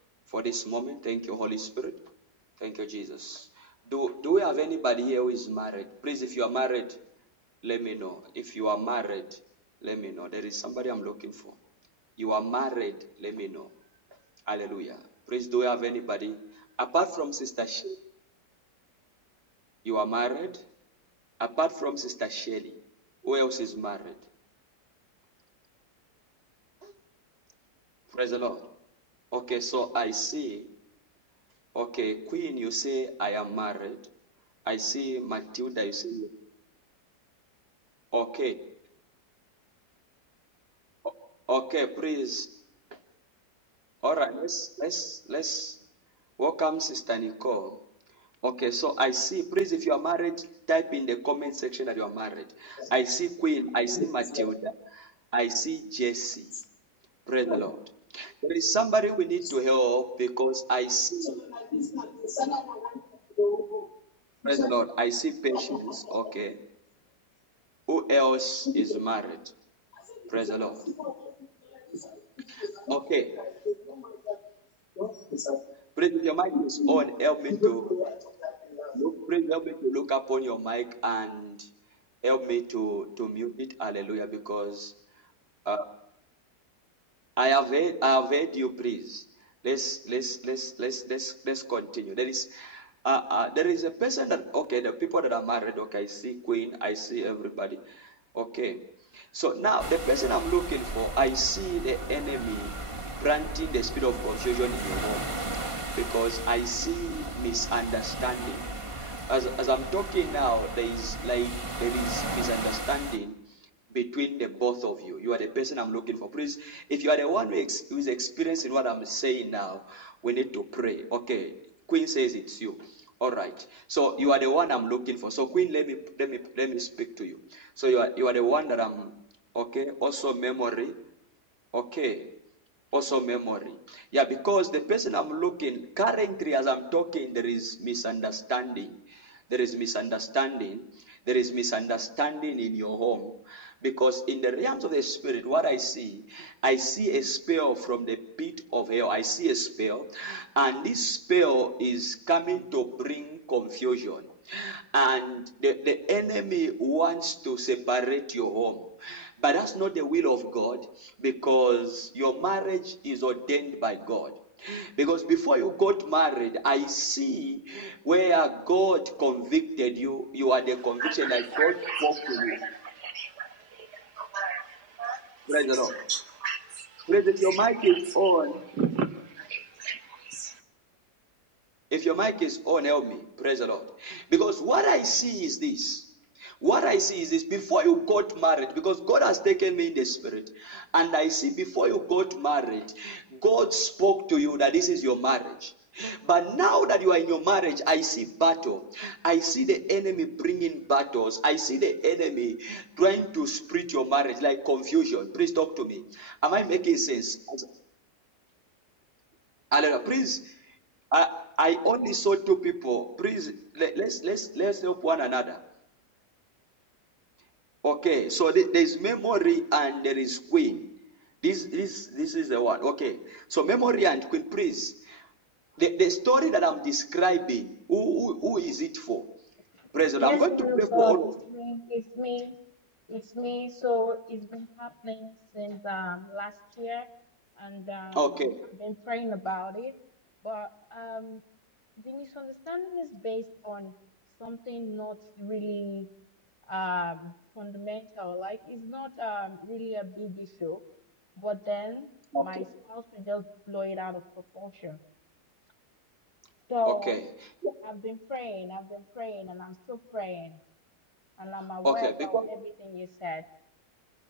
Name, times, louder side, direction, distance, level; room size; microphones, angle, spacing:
voice 1, 0.3-1.9 2.6-3.5 3.9-6.9 7.6-9.2 9.8-11.4 12.2-12.9 13.2-13.7 14.5-15.0 15.3-16.3 16.8-17.9 19.8-20.6 21.4-22.7 23.2-24.1 26.8-26.9 28.1-28.6 29.3-30.6 31.7-34.0 34.6-36.3 38.1-38.5 41.5-42.5 44.0-45.8 46.4-47.8 48.4-54.7 55.0-56.5 57.3-57.7 58.1-61.4 64.4-66.6 67.9-69.2 70.3-70.7 72.5-72.6 72.9-73.3 76.0-77.8 78.9-81.7 82.2-84.9 85.7-85.8 87.4-89.2 89.6-98.1 98.3-98.8 99.1-102.7 103.2-105.3 105.6-108.7 109.0-113.3 113.9-121.5 121.9-122.8 123.2-129.1 129.5-131.0 131.7-132.3 132.9-164.3 164.6-171.7 172.0-172.5 175.5-175.9 177.1-178.6 181.9-186.0 186.4-207.7 209.7-210.4 211.1-215.6 217.8-220.8 221.4-225.2 225.8-229.2 229.9-231.3 238.1-238.5 252.3-252.4 256.9-257.2 257.6-257.7 261.8-262.5, right 3 dB, 35° right, 1.7 m, -27 dB
voice 2, 53.9-54.6 57.5-57.7 59.4-59.5 61.2-63.1 63.4-63.9 64.4-64.8 65.5-66.3 68.7-69.1 70.0-71.4 71.7-73.0 73.4-74.4 75.0-75.6 76.5-77.0 77.5-79.0, left 4 dB, 65° left, 2.1 m, -32 dB
sound 1, 99.8-113.2, right 2 dB, 20° right, 1.8 m, -35 dB
voice 3, 171.0-177.1 177.4-178.3 178.8-180.6, right 6 dB, 70° right, 1.8 m, -34 dB
voice 4, 230.2-232.5 233.1-237.1 237.6-238.4 238.8-239.9 240.4-241.4 242.0-243.9 244.4-246.1 246.7-250.8 251.4-252.1 252.4-252.6 252.9-254.2 254.5-255.0 256.7-257.3 257.8-260.6 261.4-263.4, left 2 dB, 25° left, 0.7 m, -34 dB
28.5 x 16.5 x 8.2 m
omnidirectional pair, 1.9 m